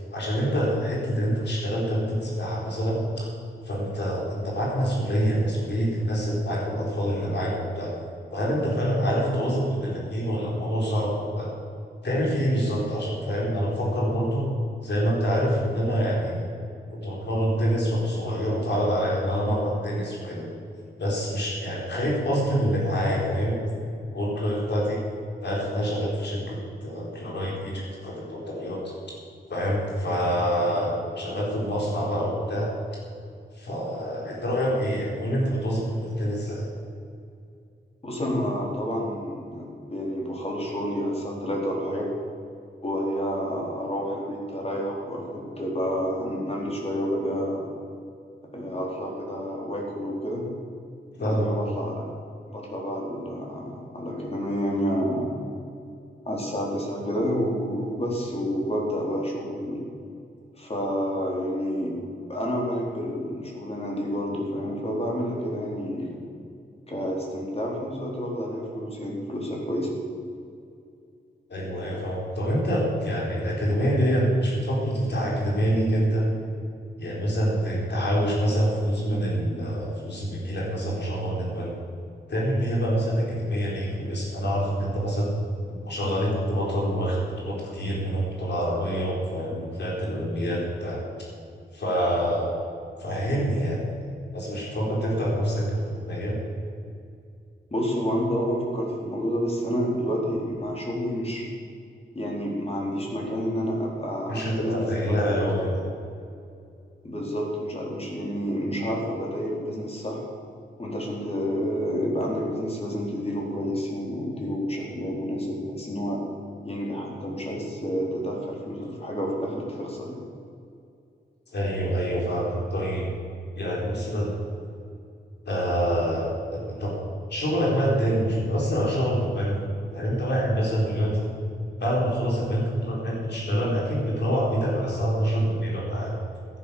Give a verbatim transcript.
عشان انت حته ان انت تشتغل تمرين سباحه مثلا، فانت انت معاك مسؤوليه مسؤوليه الناس اللي معاك والاطفال اللي معاك وبتاع. فهل انت فعلا عارف توازن بين الاثنين ولا الموضوع صعب ولا تعمل فيه ايه بالظبط؟ عشان فاهم انا بفكر برضو زي ما انت عارف ان انا يعني كنت بتمرن تنس وانا صغير واتعرض عليا ان انا امرن تنس وكده، بس مش يعني خايف اصلا من اللي معايا فاهم. الورك لايف بتاعتي انت عارف ان انا شغال في شركه كلارايت ايجيبت بتاعت البطاريات فاهم. فشغال في المصنع بقى وبتاع. فانت رايك ايه يعني؟ قول لي انت بتوظف بين الاثنين ازاي؟ بص انا طبعا يعني بخلص شغلي على الساعه تلاتة ولا حاجه، وبعديها اروح البيت اريح واخد بقى انام لي شويه، وبعديها اطلع كده واكل وكده. بعديها فاهمك. بطلع بطلع بقى على على الأكاديمية يعني على الساعة تسعة كده وبس، وببدأ بقى شغل. فا يعني أنا بحب الشغلانة دي برضو فاهم، فبعملها كده يعني كاستمتاع، وفي نفس الوقت باخد عليها فلوس يعني فلوسها كويسة. ايوه ايوه فاهم. طب انت يعني الاكاديميه دي مش بتفكر تفتح اكاديميه ليك انت؟ يعني مثلا ت- تحوش مثلا فلوس من الفلوس اللي بتجيلك مثلا ما شاء الله من البنك، تعمل بيها بقى مثلا اكاديميه ليك واسم. انا اعرف ان انت مثلا ما شاء الله عليك كنت بطل واخد بطولات كتير منهم بطوله عربيه وفاهم وطلعت الاولمبياد وبتاع. ف فهمني يعني، بس مش بتفكر تفتح لنفسك اكاديميه؟ بص هو أنا طبعا فكرت في الموضوع ده، بس أنا دلوقتي مع شغلي مش يعني ما عنديش مكان إن أنا أبقى مش عامل هتبقى بيزنس فايلها صح. قوي اه. بالظبط، مش ع- مش يعني مش عارف أبقى داير البيزنس صح. وانت عشان ت- يبقى عندك بيزنس لازم تديره كويس يعني، وتديره بشكل مناسب بحيث ان هو ينجح. انت مش عايز تدخل فلوسك في حاجة وفي الاخر تخسر يعني. ايوه ايوه فاهمك. طيب يعني مثلا آه طب شغلك بقى التاني مش بتأثر على شغلك في البنك؟ يعني انت واحد مثلا دلوقتي بعد ما تخلص البنك بتروح هناك بتشتغل، اكيد بتروح بيتك على الساعه اتناشر بالليل ولا حاجه.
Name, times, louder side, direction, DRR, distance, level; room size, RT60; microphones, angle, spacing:
voice 1, 0.1-3.3 3.6-7.9 8.3-11.5 12.0-14.4 14.8-16.5 16.9-20.5 21.0-23.6 24.1-25.0 25.4-29.2 29.5-32.7 33.5-36.7 51.2-51.5 71.5-76.3 77.0-81.7 82.3-85.3 85.7-91.3 91.7-92.5 93.0-93.8 94.3-96.4 104.3-105.8 121.5-123.1 123.5-124.3 125.5-127.0 127.3-129.6 129.9-131.3 131.8-136.1, equal, 65° left, -3 dB, 4.4 m, -26 dB
voice 2, 38.0-42.1 42.8-47.6 48.5-50.4 51.2-52.1 52.5-55.3 56.2-59.8 60.6-61.9 62.3-66.1 66.9-69.9 97.7-101.5 102.1-105.4 107.0-110.2 110.8-116.2 116.6-120.2, equal, 30° left, -2 dB, 4.3 m, -29 dB
14.0 x 11.0 x 7.1 m, 2.4 s
wide cardioid pair, 100°, 19 cm